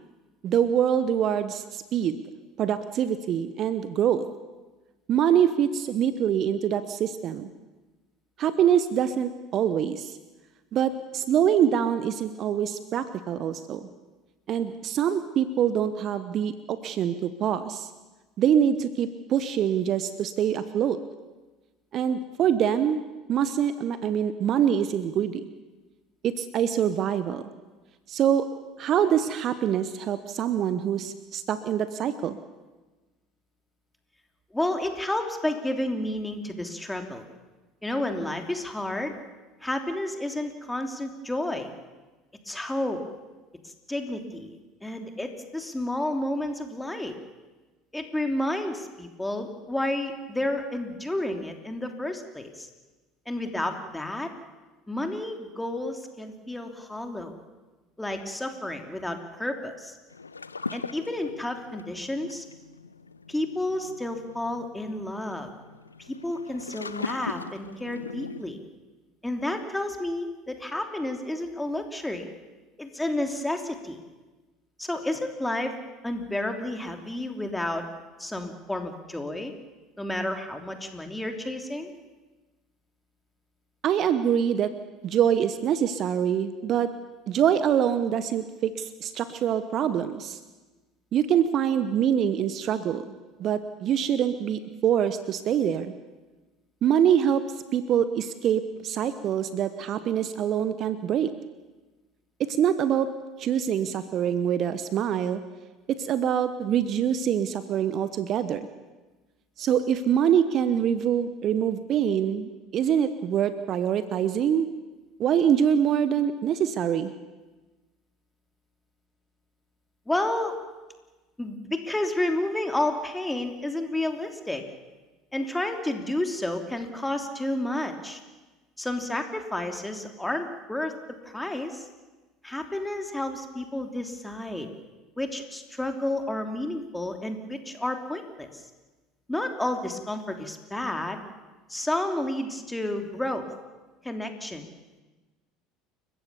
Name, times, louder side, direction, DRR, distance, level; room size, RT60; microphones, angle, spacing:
voice 1, 0.4-2.2 2.6-4.3 5.1-7.5 8.4-10.2 10.7-13.9 14.5-17.9 18.4-21.0 21.9-23.0 23.3-25.4 26.2-27.4 28.1-28.5 28.8-32.4 83.8-84.7 85.0-86.9 87.3-90.4 91.1-93.0 93.4-95.9 96.8-97.4 97.7-101.3 102.4-103.1 103.4-105.4 105.9-108.7 109.6-114.7 115.2-117.1, right 9 dB, 45° right, 12 dB, 1.1 m, -25 dB
voice 2, 34.5-37.2 37.8-39.1 39.6-41.7 42.4-43.0 43.6-44.6 44.8-47.1 47.9-52.7 53.3-54.3 54.9-57.4 58.0-60.0 60.7-62.4 63.3-65.5 66.2-68.6 69.2-72.2 72.8-74.0 74.8-75.7 76.0-77.8 78.2-79.5 80.0-81.9 120.1-120.5 121.4-124.6 125.3-128.2 128.8-131.9 132.4-134.7 135.2-138.6 139.3-141.2 141.7-143.5 144.0-144.7, left 1 dB, 10° left, 4 dB, 3.1 m, -31 dB
sound 1, 60.1-68.5, left 4 dB, 90° left, 0.6 m, -40 dB
29.5 x 15.5 x 7.1 m, 1.2 s
figure-of-eight pair, 65°, 0 cm